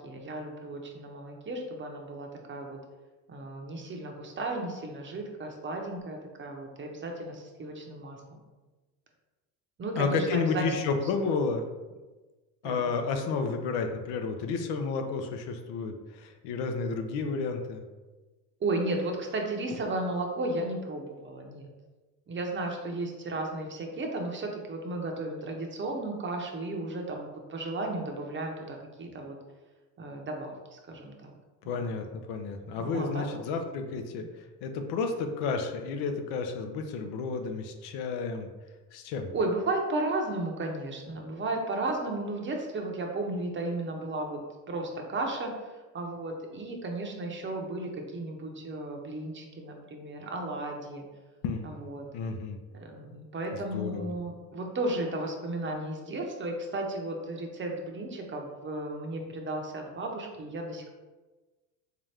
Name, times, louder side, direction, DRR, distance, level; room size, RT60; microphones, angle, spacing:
voice 1, 0.0-2.8 3.3-8.4 9.8-11.4 12.6-12.9 18.6-21.7 22.3-29.4 30.0-31.3 31.6-31.9 32.9-33.4 39.3-44.4 44.7-45.5 45.9-51.0 51.6-52.0 52.7-60.9, right 2 dB, 30° right, 2 dB, 0.7 m, -34 dB
voice 2, 10.0-11.7 12.6-17.8 31.7-34.2 34.6-38.5 38.9-39.3 51.4-51.7 52.1-52.6 53.5-54.1, left 4 dB, 70° left, 5 dB, 0.7 m, -31 dB
3.6 x 2.9 x 3.3 m, 1.2 s
supercardioid pair, 95°, 40 cm